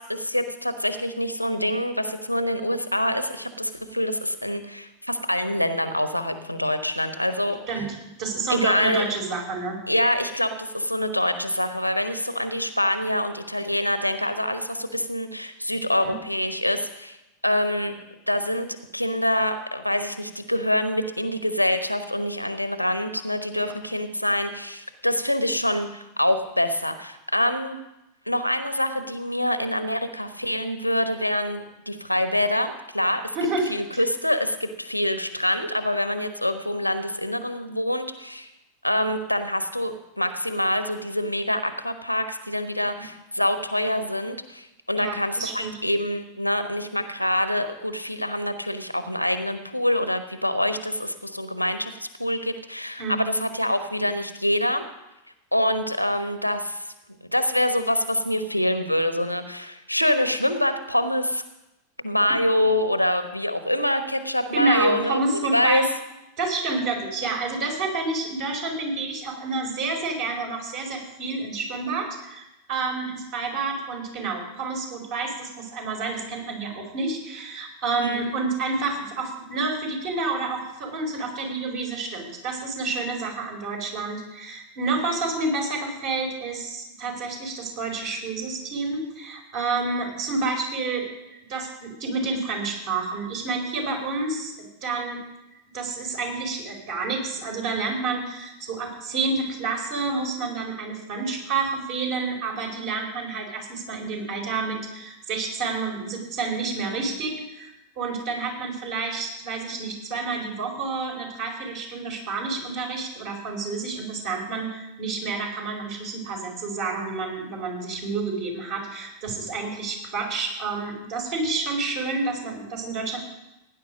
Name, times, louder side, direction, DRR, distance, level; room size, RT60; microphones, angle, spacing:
voice 1, 0.0-7.6 8.5-9.0 9.9-17.2 17.4-17.9 18.3-18.7 18.9-27.8 28.3-33.2 33.7-38.5 38.8-51.9 52.2-54.8 55.5-56.9 57.3-61.4 62.0-65.2 65.5-65.8 78.0-78.2, left 1 dB, 90° left, 10 dB, 1.0 m, -25 dB
voice 2, 7.7-9.8 16.0-16.1 23.5-23.8 33.3-34.0 43.0-43.1 45.0-45.7 53.0-53.2 64.5-65.9 66.4-95.2 95.5-107.7 108.0-123.2, right 3 dB, 50° right, 1 dB, 4.6 m, -29 dB
17.0 x 10.0 x 5.2 m, 0.94 s
figure-of-eight pair, 90°, 0 cm